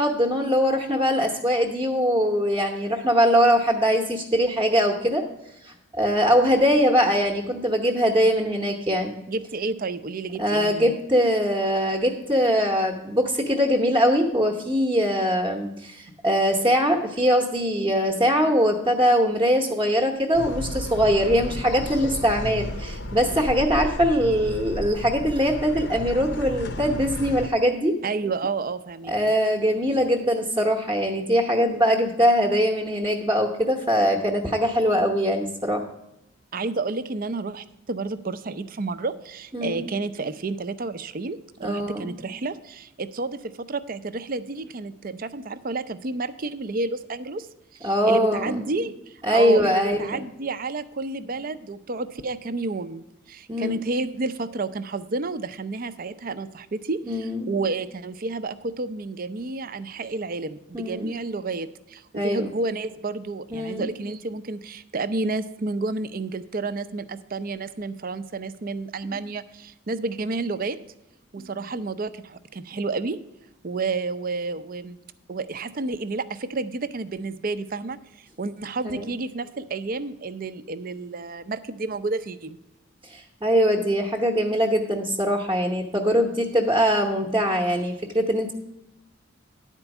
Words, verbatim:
قضيناه اللي هو رحنا بقى الاسواق دي، ويعني رحنا بقى اللي هو لو حد عايز يشتري حاجة او كده، آه، او هدايا بقى، يعني كنت بجيب هدايا من هناك يعني. جبتي ايه؟ طيب قولي لي جبتي ايه آه، من هناك. جبت آه، جبت آه، بوكس كده جميل قوي. هو فيه آه، آه، ساعة، فيه قصدي آه، ساعة وابتدى ومراية صغيرة كده ومشط صغير. هي مش حاجات للاستعمال، بس حاجات، عارفة ال- الحاجات اللي هي بتاعت الأميرات والبتاعت ديزني والحاجات دي. ايوه اه اه فهماكي. آه، جميلة جدا الصراحة يعني. دي حاجات بقى جبتها هدايا من هناك بقى وكده، فكانت حاجة حلوة قوي يعني الصراحة. عايزه اقول لك ان انا رحت برضه بورسعيد في مره. آه، مم. كانت في ألفين وتلاتة وعشرين، رحت اه. كانت رحله. اتصادف الفتره بتاعت الرحله دي كانت مش عارفه انت عارفه ولا لا، كان في مركب اللي هي لوس انجلوس اللي اه. بتعدي، او ايوه اللي ايوه. بتعدي على كل بلد وبتقعد فيها كام يوم. كانت مم. هي دي الفتره وكان حظنا ودخلناها ساعتها انا وصاحبتي. مم. وكان فيها بقى كتب من جميع انحاء العالم بجميع مم. اللغات. وفيها ايوه. جوه ناس برضو، يعني عايزه اقول لك ان مم. انت ممكن تقابلي ناس من جوه، من انجلترا، ناس من اسبانيا، ناس من فرنسا، ناس من المانيا، ناس بجميع اللغات. وصراحه الموضوع كان كان حلو قوي. و و و وحاسه ان ان لا، فكره جديده كانت بالنسبه لي، فاهمه؟ وان حظك ايوه. يجي في نفس الايام اللي اللي المركب دي موجوده فيه. ايوه، دي حاجة جميلة جدا الصراحة يعني. التجارب دي بتبقى ممتعة يعني. فكرة ان انت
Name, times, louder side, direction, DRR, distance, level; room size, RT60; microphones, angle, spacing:
voice 1, 0.0-5.2 5.6-9.1 10.4-27.9 29.1-35.8 39.5-39.9 41.6-42.2 47.8-48.6 49.2-50.2 53.5-53.8 57.0-57.5 60.7-61.1 62.1-62.5 63.5-63.8 71.4-71.5 78.8-79.1 83.0-88.5, equal, 20° right, 0 dB, 0.9 m, -22 dB
voice 2, 9.3-10.9 28.0-29.3 36.5-47.5 47.7-70.8 71.3-73.2 73.6-75.0 75.3-82.6, right 3 dB, 45° right, 13 dB, 0.5 m, -30 dB
sound 1, 20.3-27.5, left 1 dB, 55° left, 0.7 m, -33 dB
11.0 x 4.5 x 7.0 m, 0.89 s
head